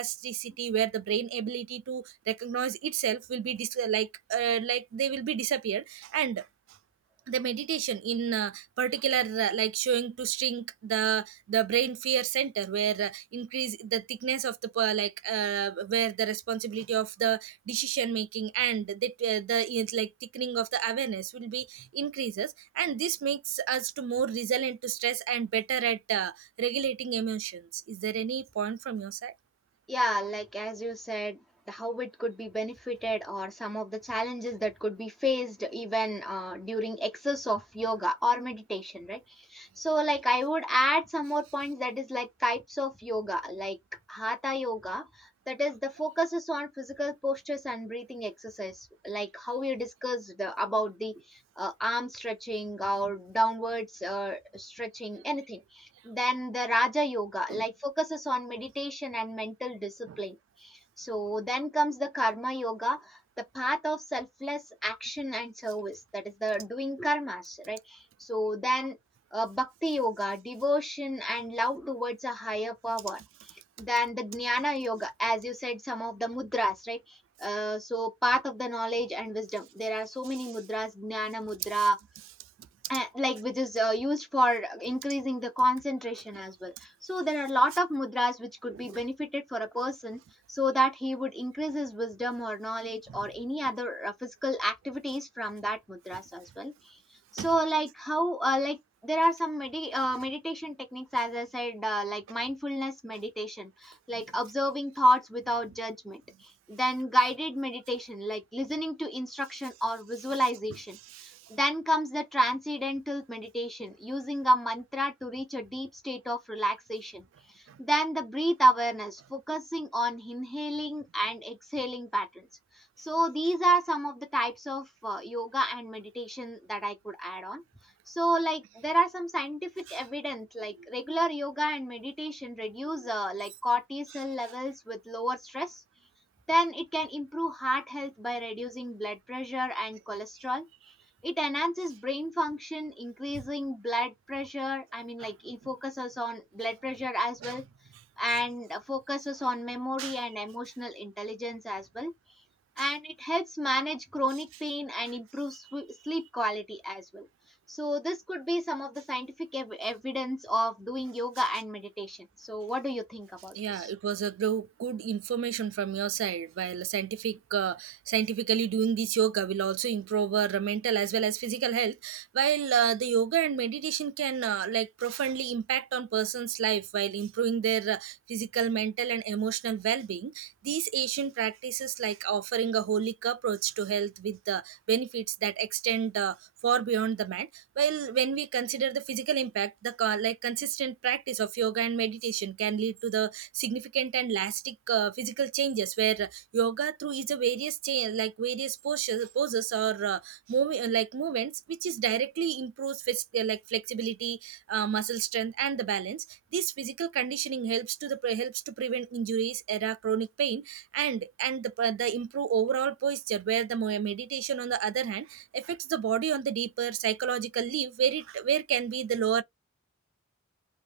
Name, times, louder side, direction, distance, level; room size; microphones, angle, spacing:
voice 1, 0.0-6.5 7.3-29.3 57.5-57.7 60.1-60.2 97.4-97.5 104.1-104.2 111.1-111.3 117.7-117.8 129.9-130.0 130.8-130.9 132.9-133.1 143.3-143.4 145.2-145.3 147.4-147.5 150.0-150.2 152.8-152.9 163.5-186.4 186.6-206.2 206.5-219.4, right 8 dB, 75° right, 0.3 m, -29 dB
voice 2, 29.9-31.4 31.7-43.8 44.1-69.0 69.3-73.2 73.8-82.0 82.9-90.2 90.5-97.0 97.3-117.3 117.5-122.5 123.0-127.6 128.1-135.8 136.5-140.6 141.2-147.6 148.2-152.1 152.8-157.3 157.7-163.9, equal, ahead, 0.4 m, -31 dB
2.5 x 2.1 x 3.1 m
head